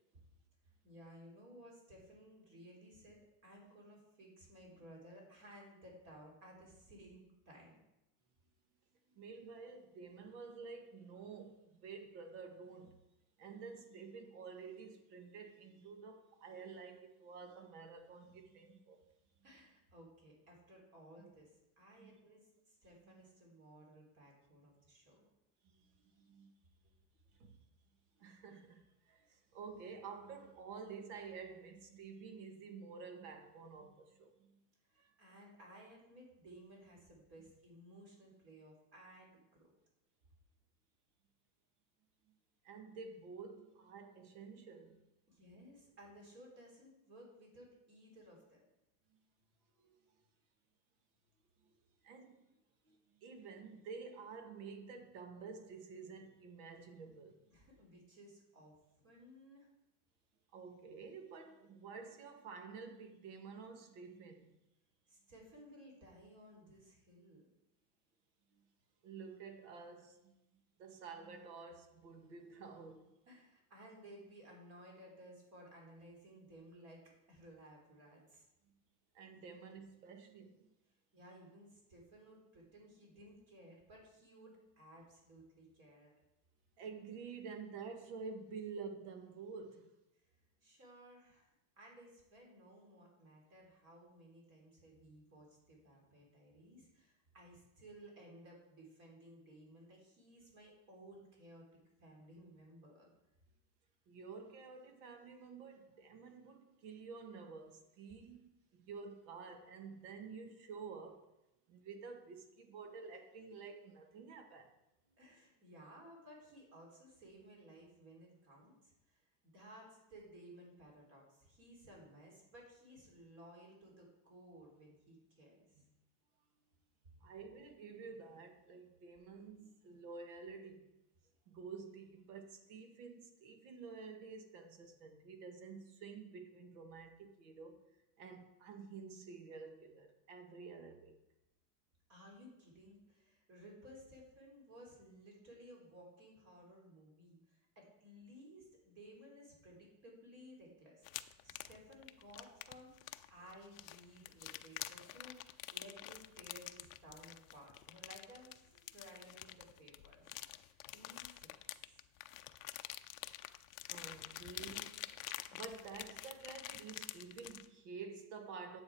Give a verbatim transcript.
Yeah, you know what Stefan really said? I'm gonna fix my brother and the town at the same time. Meanwhile, Damon was like, no, wait, brother, don't. And then Stephen already sprinted into the fire like it was a marathon he trained for. Okay, after all this, I admit Stefan is the moral backbone of the show. Okay, after all this, I admit Stephen is the moral backbone of the show. And I admit Damon has the best emotional payoff and growth. And they both are essential. Yes, and the show doesn't work without either of them. And even they are make the dumbest decision imaginable. Which is often. Okay, but what's your final pick, Damon or Stephen? Stefan will die on this hill. Look at us. The Salvators would be proud. And they'd be annoyed at us for analyzing them like lab rats. And Damon especially. Yeah, even Stefan would pretend he didn't care, but he would absolutely care. Agreed, and that's why Bill loved them both. Sure, and I swear no mo- matter how many times I rewatch the Vampire Diaries, I still end up defending Damon like he's my own chaotic family member. Your chaotic family member, Damon would kill your neighbor, steal your car, and then you show up with a whiskey bottle acting like nothing happened. Yeah, but he also saved my life when it counts. That's the Damon paradox. He's a mess, but he's loyal to the core when he cares. I will give you that. Like Damon's loyalty goes deep, but Stephen Stephen loyalty is consistent. He doesn't swing between romantic hero and unhinged serial killer every other week. Are you kidding? Ripper Stephen was literally a walking horror movie. At least Damon is predictably reckless. Stephen got from I breathe literature to let me tear this town apart. You know, like I'm frying the papers. Please, Uh, he, but that's the tragedy. Stephen hates the part of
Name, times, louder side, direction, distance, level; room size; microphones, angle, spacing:
voice 1, 0.8-7.8 19.4-21.5 21.8-25.3 34.9-39.7 45.3-48.6 57.5-59.7 65.1-67.5 73.3-78.4 79.3-79.4 81.1-86.1 90.6-101.7 102.0-103.1 115.2-125.9 142.1-152.9 153.3-162.0, equal, 30° right, 3.6 m, -58 dB
voice 2, 9.1-13.0 13.4-19.0 21.2-21.3 22.0-22.1 23.0-23.2 25.6-25.9 26.2-26.5 27.4-27.6 28.2-34.6 35.0-35.1 42.6-45.0 49.8-50.0 51.6-52.5 52.9-57.4 60.5-64.5 68.5-68.6 69.0-70.4 70.8-73.1 79.1-80.7 86.8-90.0 104.1-111.3 111.7-114.7 125.8-125.9 127.1-130.9 131.5-137.8 138.2-141.2 163.9-168.8, right 5 dB, 55° right, 1.7 m, -50 dB
Ziplock bag play, 151.0-167.7, left 16 dB, 60° left, 0.6 m, -48 dB
9.7 x 8.3 x 4.7 m
supercardioid pair, 170°, 47 cm